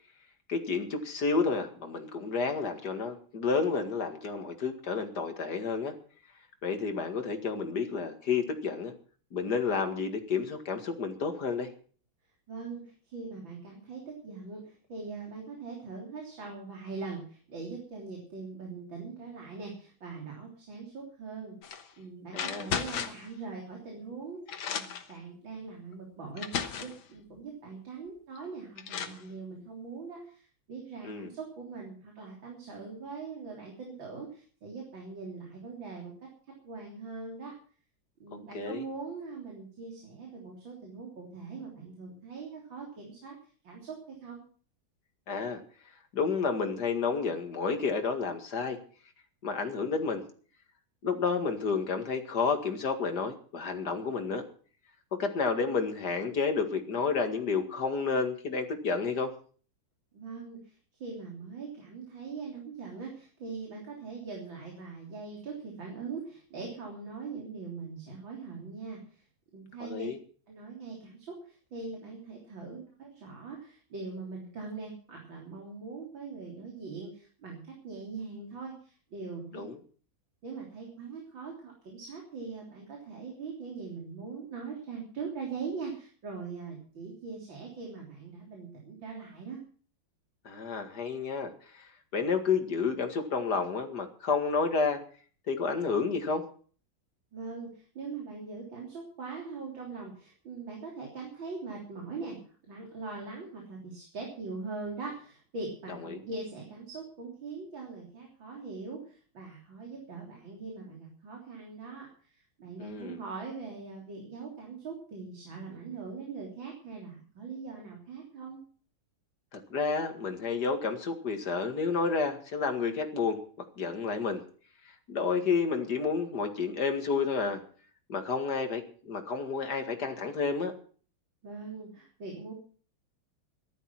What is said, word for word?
Cái chuyện chút xíu thôi à, mà mình cũng ráng làm cho nó lớn lên, nó làm cho mọi thứ trở nên tồi tệ hơn á. Vậy thì bạn có thể cho mình biết là khi tức giận á, mình nên làm gì để kiểm soát cảm xúc mình tốt hơn đây? Vâng, khi mà bạn cảm thấy tức giận thì, à, bạn có thể thử hít sâu vài lần để giúp cho nhịp tim bình tĩnh trở lại nè và đầu óc sáng suốt hơn. Ừm, bạn có À, thể, a, tạm rời khỏi tình huống, ừm, bạn đang làm bạn bực bội, giúp cũng giúp bạn tránh nói nè hoặc là làm điều mình không muốn đó. Viết ra cảm ừm, xúc của mình hoặc là tâm sự với người bạn tin tưởng sẽ giúp bạn nhìn lại vấn đề một cách khách quan hơn đó. Ừm, bạn có ok. muốn, a, mình chia sẻ về một số tình huống cụ thể mà bạn thường thấy nó khó kiểm soát cảm xúc hay không? À, đúng là mình hay nóng giận mỗi khi ai đó làm sai mà ảnh hưởng đến mình. Lúc đó mình thường cảm thấy khó kiểm soát lời nói và hành động của mình nữa. Có cách nào để mình hạn chế được việc nói ra những điều không nên khi đang tức giận hay không? Vâng, khi mà mới cảm thấy, a, nóng giận á, thì bạn có thể dừng lại vài giây trước khi phản ứng để không nói những điều mình sẽ hối hận nha. Ừm, Có thay vì lý. nói ngay cảm xúc thì bạn hãy thử nói rõ điều mà mình cần nè, hoặc là mong muốn với người đối diện bằng cách nhẹ nhàng thôi. Điều này Đúng. Nếu mà thấy quá khó co kiểm soát thì, à, bạn có thể viết những gì mình muốn nói ra trước ra giấy nha, rồi, à, chỉ chia sẻ khi mà bạn đã bình tĩnh trở lại đó. À, hay nha. Vậy nếu cứ giữ cảm xúc trong lòng á, mà không nói ra thì có ảnh hưởng gì không? Vâng, nếu mà bạn giữ cảm xúc quá lâu trong lòng, ừm, bạn có thể cảm thấy mệt mỏi nè, lắng lo lắng hoặc là bị stress nhiều hơn đó. Việc mà Đồng không ý. chia sẻ cảm xúc cũng khiến cho người khác khó hiểu và khó giúp đỡ bạn khi mà bạn gặp khó khăn đó. Bạn đang muốn Ừm, hỏi về, à, việc giấu cảm xúc vì sợ làm ảnh hưởng đến người khác hay là có lý do nào khác không? thật ra á, mình hay giấu cảm xúc vì sợ nếu nói ra sẽ làm người khác buồn hoặc giận lại mình. Đôi khi mình chỉ muốn mọi chuyện êm xuôi thôi à, mà không ai phải mà không ai phải căng thẳng thêm á. Vâng, việc muốn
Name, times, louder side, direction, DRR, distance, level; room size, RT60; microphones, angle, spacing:
voice 1, 0.5-5.9 6.6-8.9 9.3-11.7 22.3-22.7 31.0-31.3 38.5-38.8 45.3-45.6 46.1-48.8 49.4-50.2 51.0-54.4 55.2-59.3 69.8-70.2 79.5-79.8 90.4-95.0 95.5-96.4 105.9-106.2 112.8-113.2 119.5-123.4 123.8-124.4 125.1-127.6 128.1-130.7, left 5 dB, 55° left, 6 dB, 2.5 m, -30 dB
voice 2, 12.5-21.6 22.0-36.1 36.6-37.6 38.2-43.4 43.6-44.4 60.1-60.7 61.0-69.2 69.5-70.1 70.5-79.6 80.4-89.6 97.3-102.4 102.6-112.1 112.6-118.6 131.4-132.5, right 4 dB, 70° right, -1 dB, 4.2 m, -41 dB
sound 1, 21.6-21.9 22.3-23.3 24.1-24.2 24.5-25.1 25.9-26.0 26.4-27.0 28.4-28.5 28.8-29.2, left 7 dB, 70° left, 2.0 m, -35 dB
15.0 x 12.0 x 6.0 m, 0.43 s
omnidirectional pair, 2.2 m